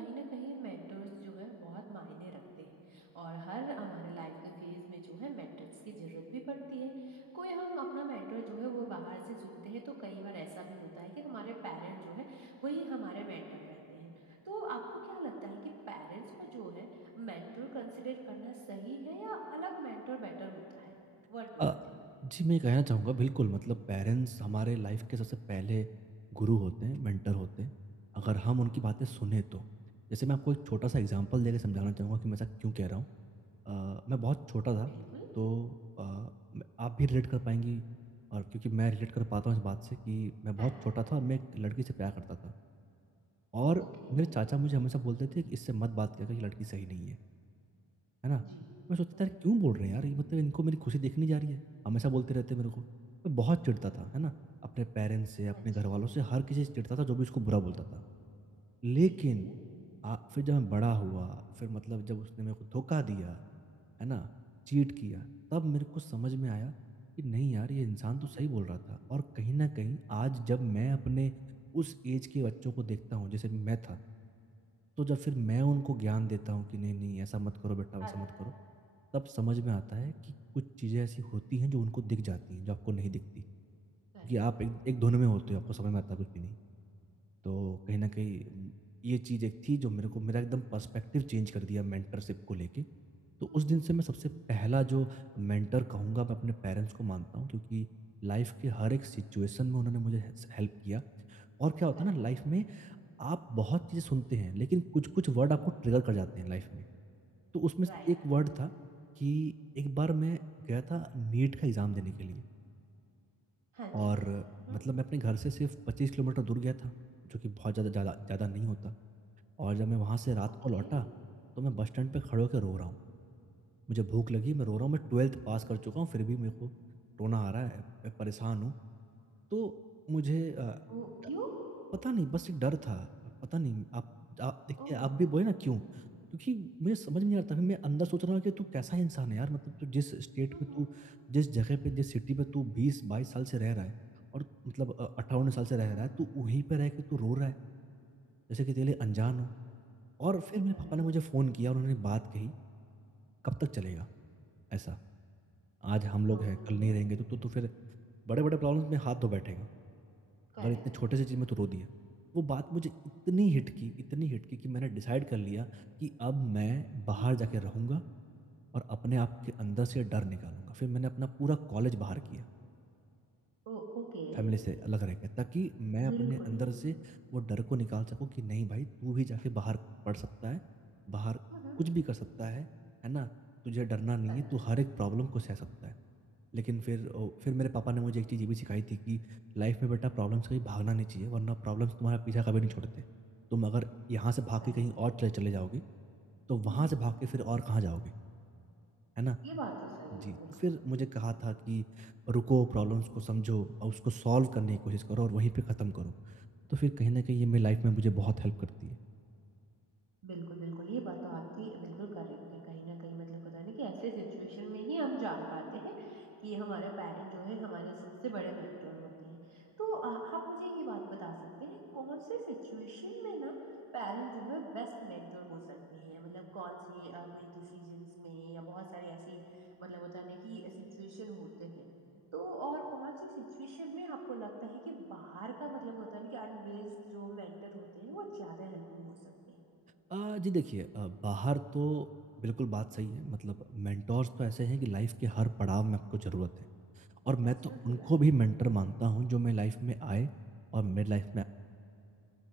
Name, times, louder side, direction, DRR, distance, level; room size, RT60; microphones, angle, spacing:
voice 1, 0.0-15.6 15.9-16.9 17.2-21.0 21.3-21.7 28.2-28.7 34.9-35.3 40.6-40.8 43.6-44.3 48.4-48.6 49.1-49.2 55.5-55.9 59.1-59.5 68.2-68.5 78.0-78.5 84.1-84.3 93.5-93.8 102.0-102.1 107.9-108.1 113.7-114.2 114.7-114.8 120.7-120.9 130.9-131.5 134.8-135.1 140.5-140.9 145.9-146.1 150.6-151.0 156.3-157.0 160.5-160.8 167.2-167.6 173.7-174.5 176.0-176.5 181.5-181.8 184.3-184.5 194.6-194.8 196.6-196.9 199.4-200.8 210.2-212.4 212.7-221.3 221.6-223.6 223.9-231.9 232.3-239.2 239.5-239.6 247.7-248.1, right 3 dB, 70° right, 0 dB, 2.3 m, -42 dB
voice 2, 22.2-25.9 26.3-27.7 28.1-29.6 30.1-33.1 33.7-34.9 35.4-37.8 38.3-42.5 43.5-43.8 44.1-47.2 48.2-48.4 48.9-52.8 53.2-54.3 54.7-58.0 58.8-59.5 60.0-63.4 64.0-64.3 64.7-66.7 67.2-71.4 71.7-74.0 75.0-78.3 79.1-83.2 84.2-86.5 87.4-88.7 89.0-92.9 93.5-97.9 98.2-101.0 101.3-106.8 107.5-108.7 109.2-110.4 110.7-112.4 113.9-116.9 117.3-118.9 119.6-121.1 121.6-123.0 123.9-126.7 127.2-128.7 129.5-129.8 130.1-130.8 131.9-133.1 133.5-134.0 134.4-134.6 134.9-136.0 136.3-143.9 144.3-147.5 148.5-149.5 150.2-152.5 153.4-154.1 154.7-155.0 155.8-157.7 158.3-159.7 160.5-161.9 162.3-162.9 163.3-168.0 168.7-172.4 174.4-179.8 180.1-180.6 181.1-181.4 181.8-182.7 183.0-183.3 183.6-185.9 186.5-193.0 193.5-195.8 196.5-198.1 199.2-199.4 200.1-206.4 206.7-208.9 240.1-242.1 242.4-246.5 247.0-250.3 250.7-251.4, right 4 dB, 15° right, 13 dB, 0.5 m, -33 dB
29.0 x 22.5 x 6.2 m, 2.7 s
wide cardioid pair, 65°, 49 cm